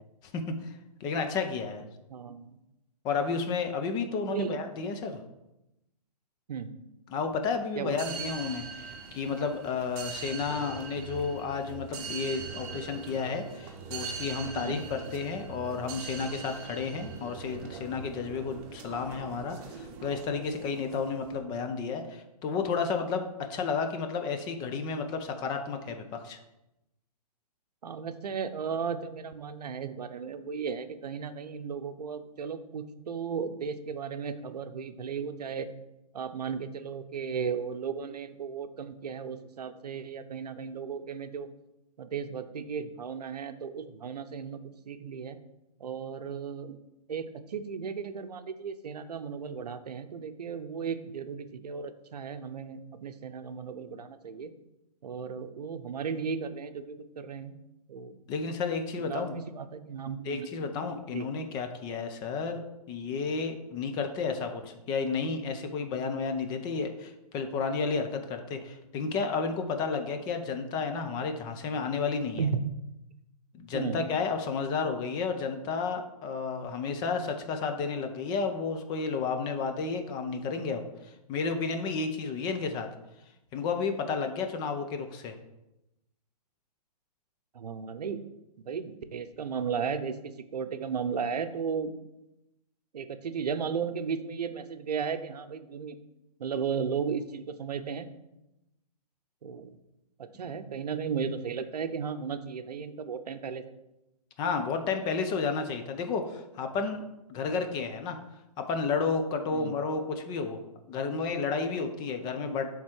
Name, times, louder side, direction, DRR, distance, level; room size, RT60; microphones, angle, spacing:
voice 1, 0.3-0.7 1.0-1.8 3.0-5.2 7.1-26.4 58.3-59.4 60.2-62.6 62.9-72.5 73.5-80.8 81.3-82.9 83.5-85.3 104.4-107.0 107.3-108.2 108.6-110.6 110.9-112.8, left 5 dB, 20° left, 6 dB, 0.5 m, -32 dB
voice 2, 2.1-2.6 4.3-4.6 6.5-6.7 7.8-8.1 14.5-14.8 27.8-35.7 36.1-41.5 42.0-44.6 44.9-45.4 45.8-46.8 47.1-54.5 55.0-57.5 57.9-58.1 59.0-60.5 61.1-61.3 72.4-72.6 73.7-74.0 87.5-88.2 88.6-91.9 92.9-96.0 96.4-98.1 99.4-99.7 100.2-103.7 109.5-109.8, right 6 dB, 75° right, 10 dB, 0.7 m, -35 dB
sound 1, 7.9-21.4, right 5 dB, 30° right, 1.1 m, -42 dB
7.3 x 3.7 x 4.5 m, 0.90 s
hypercardioid pair, 135°, 20 cm